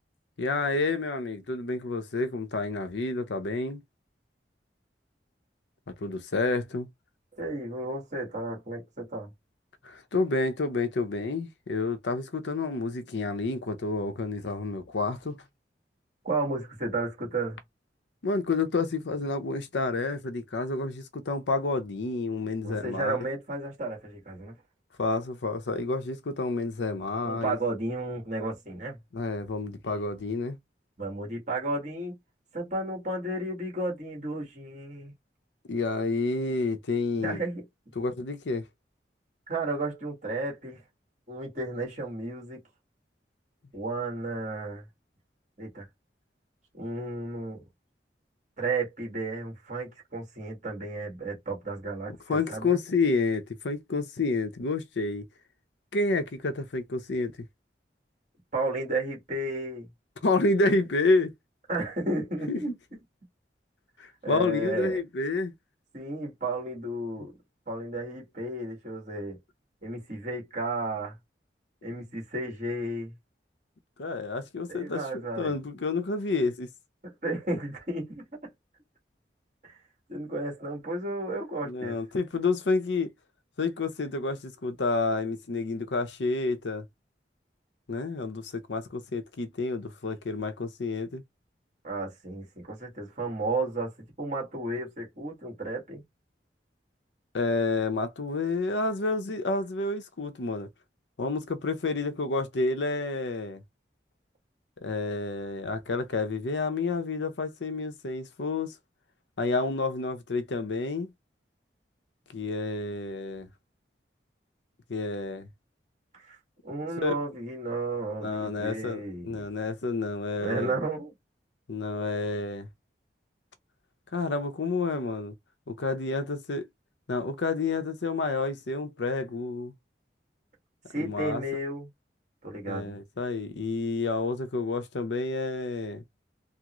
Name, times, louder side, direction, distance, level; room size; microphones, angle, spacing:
voice 1, 0.4-3.8 5.9-6.9 9.8-15.4 18.2-23.2 25.0-27.6 29.1-30.6 35.7-37.4 38.0-38.7 52.3-55.3 55.9-57.5 60.2-61.3 62.5-62.7 64.0-65.5 67.2-67.3 74.0-76.7 81.6-83.1 83.6-86.9 87.9-91.2 97.3-100.7 101.2-103.6 104.8-108.7 109.4-111.1 112.3-113.5 114.9-115.5 117.0-117.1 118.2-120.7 121.7-122.7 124.1-125.3 125.7-126.7 127.1-129.7 131.0-131.4 132.6-136.0, left 3 dB, 90° left, 0.7 m, -29 dB
voice 2, 7.3-9.3 16.2-17.6 22.6-24.6 27.2-29.0 31.0-32.2 32.5-35.1 37.2-37.6 39.5-40.8 41.3-42.6 43.7-44.8 45.6-45.9 46.7-47.6 48.6-52.8 58.5-59.9 61.7-62.7 64.2-65.0 65.9-67.3 67.7-69.4 69.8-71.2 71.8-73.1 74.7-75.5 77.0-78.5 79.6-79.8 80.1-82.0 91.8-96.0 116.1-116.4 116.6-119.5 120.4-121.1 130.9-131.9 132.4-133.0, right 2 dB, 45° right, 1.6 m, -33 dB
3.6 x 2.0 x 3.0 m
head